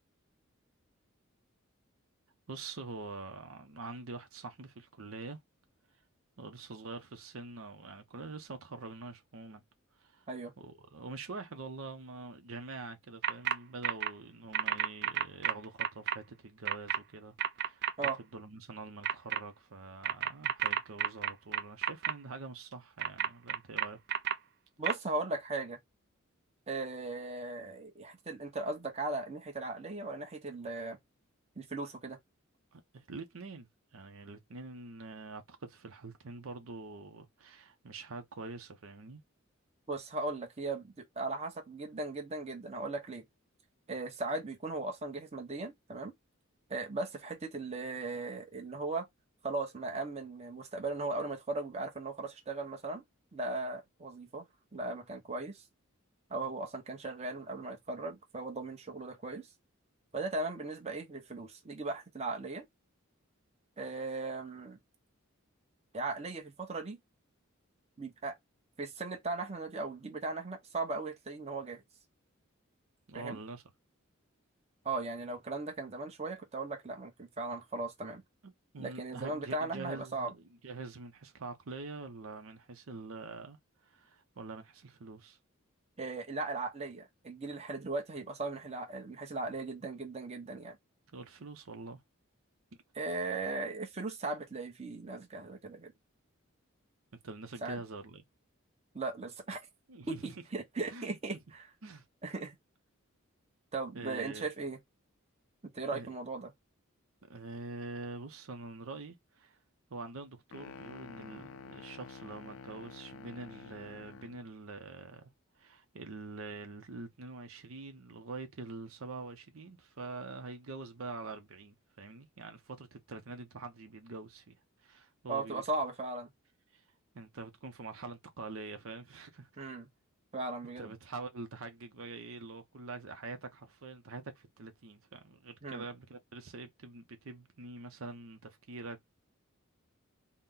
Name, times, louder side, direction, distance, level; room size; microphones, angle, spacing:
voice 1, 2.5-5.4 6.4-9.6 10.0-10.3 10.6-17.9 18.3-24.0 32.7-39.2 73.1-73.6 78.4-80.3 80.6-83.6 83.9-85.4 91.1-92.0 97.2-98.2 99.9-100.4 100.9-101.2 101.8-102.0 103.9-104.5 105.9-106.1 107.3-109.6 109.9-115.3 115.6-124.6 124.8-125.6 126.7-126.8 127.1-129.5 130.8-139.2, right 3 dB, 80° right, 0.7 m, -45 dB
sound 1, 13.2-13.6 13.8-14.1 14.5-16.2 16.7-17.0 17.4-18.1 19.0-19.4 20.0-22.1 23.0-24.3 24.8-24.9, right 10 dB, 50° right, 0.4 m, -30 dB
voice 2, 24.8-25.8 26.7-31.0 31.6-32.2 39.9-43.2 43.9-46.1 46.7-49.1 49.4-53.0 53.3-55.6 56.3-59.5 60.1-62.6 63.8-64.8 65.9-67.0 68.0-68.4 68.8-71.8 73.1-73.4 74.8-78.2 78.8-80.3 86.0-90.8 92.9-95.9 97.6-97.8 98.9-99.6 100.1-101.7 102.2-102.5 103.7-104.8 105.7-106.5 125.3-126.3 129.6-129.9 130.3-130.9 135.6-135.8, right 3 dB, 30° right, 0.9 m, -38 dB
sound 2, 110.5-114.4, left 5 dB, 80° left, 0.4 m, -49 dB
4.1 x 2.1 x 3.7 m
head